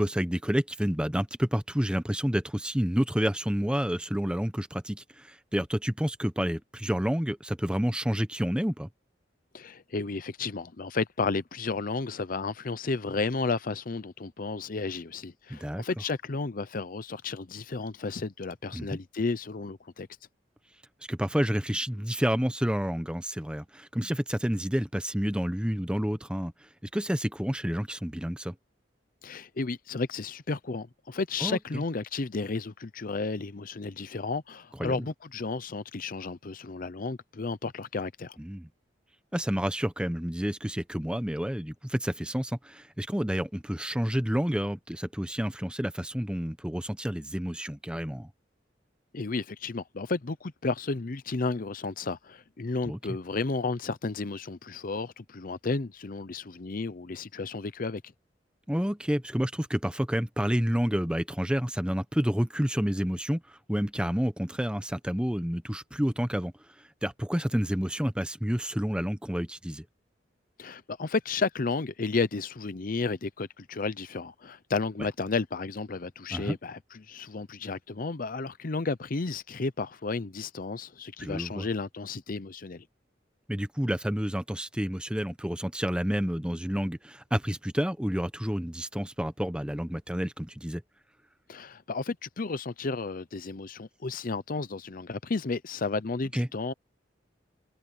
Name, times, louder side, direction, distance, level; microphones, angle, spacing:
voice 1, 0.0-8.9 15.5-15.8 18.7-19.0 21.1-26.5 26.9-28.5 31.4-31.8 34.8-35.0 38.4-38.7 39.3-48.3 52.8-53.0 58.7-66.5 67.0-69.8 76.3-76.6 81.2-81.6 83.5-90.8 96.3-96.5, equal, 5° right, 0.9 m, -29 dB
voice 2, 9.5-20.1 29.2-38.4 49.1-58.0 70.6-82.8 91.5-96.7, left 3 dB, 50° left, 0.7 m, -32 dB
head